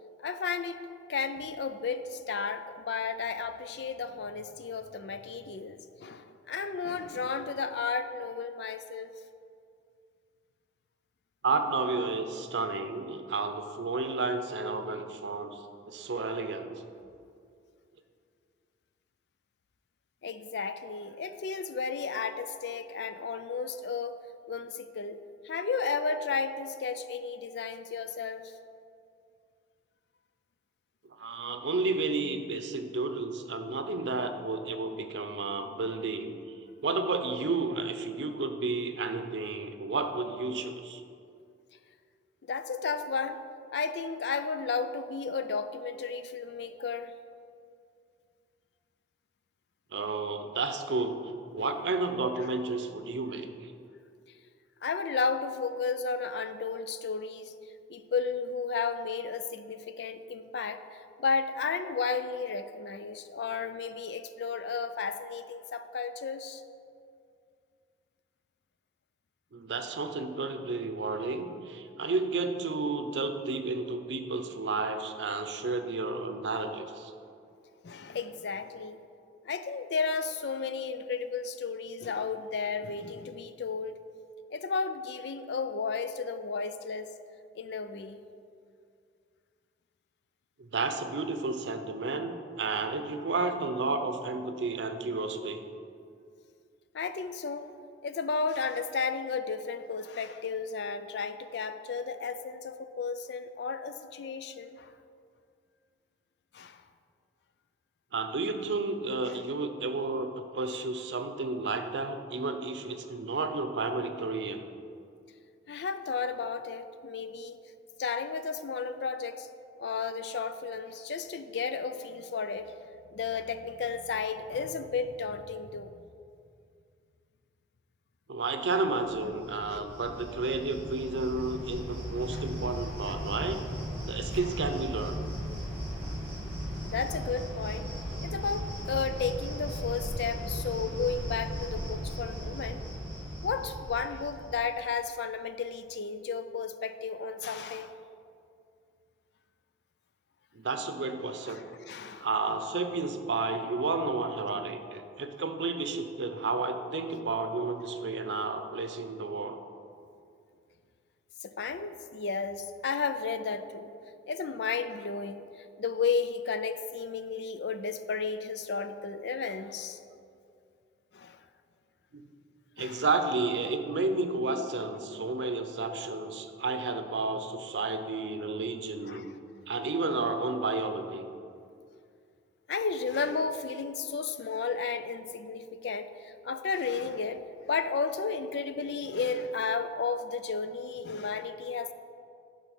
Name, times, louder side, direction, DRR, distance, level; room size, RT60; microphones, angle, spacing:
voice 1, 0.2-0.8 1.1-9.1 20.2-24.2 24.5-28.5 42.5-43.4 43.7-47.1 54.8-57.6 57.9-66.6 77.8-79.0 79.4-84.0 84.5-87.1 87.6-88.2 96.9-97.7 98.0-104.9 106.5-106.8 109.2-109.4 115.7-117.6 118.0-119.5 119.8-122.7 123.1-126.0 129.7-129.8 132.3-132.4 134.3-134.4 136.8-137.9 138.2-142.8 143.4-148.0 151.4-151.6 151.9-152.3 154.4-154.7 161.4-163.9 164.3-170.0 171.1-171.4 172.8-173.0 179.1-179.3 182.7-191.9, left 5 dB, 65° left, 11 dB, 0.4 m, -33 dB
voice 2, 11.4-16.7 31.0-36.4 36.8-41.0 49.9-51.2 51.5-53.7 69.5-77.1 90.6-95.6 108.1-114.6 128.3-133.6 134.0-135.2 150.5-151.6 152.2-159.6 172.1-172.2 172.8-179.3 179.7-181.3, right 3 dB, 80° right, 8 dB, 0.6 m, -32 dB
Cricket, 129.0-144.7, equal, 10° right, 2.2 m, -37 dB
11.0 x 3.9 x 5.3 m, 2.4 s
head